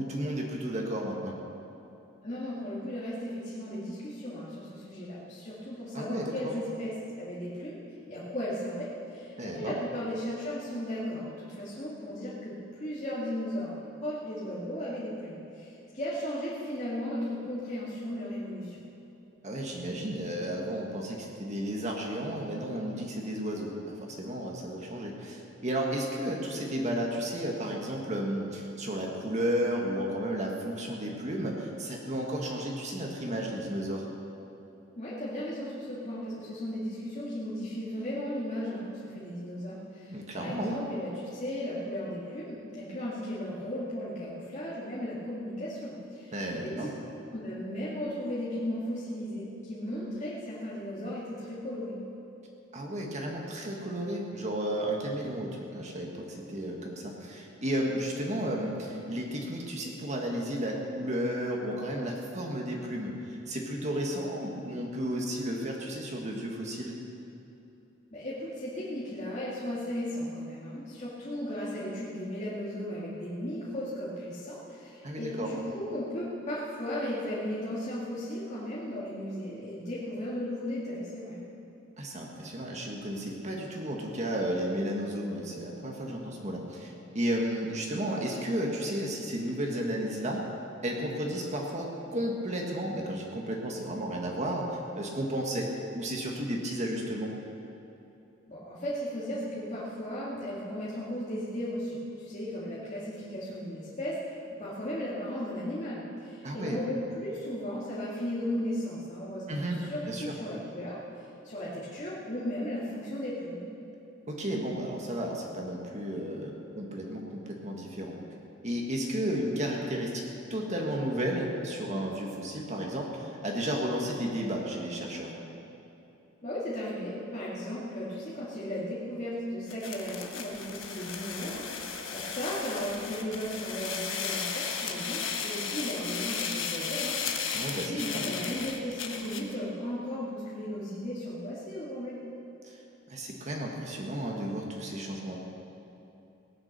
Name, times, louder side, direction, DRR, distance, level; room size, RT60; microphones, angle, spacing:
voice 1, 0.0-1.4 5.9-6.3 9.4-9.8 19.4-34.1 40.1-40.7 46.3-46.9 52.7-67.0 75.0-75.5 82.0-90.5 90.8-97.3 106.4-106.8 109.5-109.8 110.1-110.3 114.3-118.1 118.6-125.3 137.5-138.2 142.6-142.8 143.1-145.4, equal, 35° right, 0 dB, 1.5 m, -33 dB
voice 2, 2.2-7.8 8.1-18.9 35.0-46.9 47.3-52.0 68.1-81.4 98.5-104.2 104.6-109.6 109.9-111.0 111.4-113.6 126.4-142.2, equal, 35° left, -8 dB, 2.3 m, -36 dB
sound 1, 129.7-139.5, left 6 dB, 70° left, 1.4 m, -35 dB
18.0 x 9.6 x 6.7 m, 2.9 s
head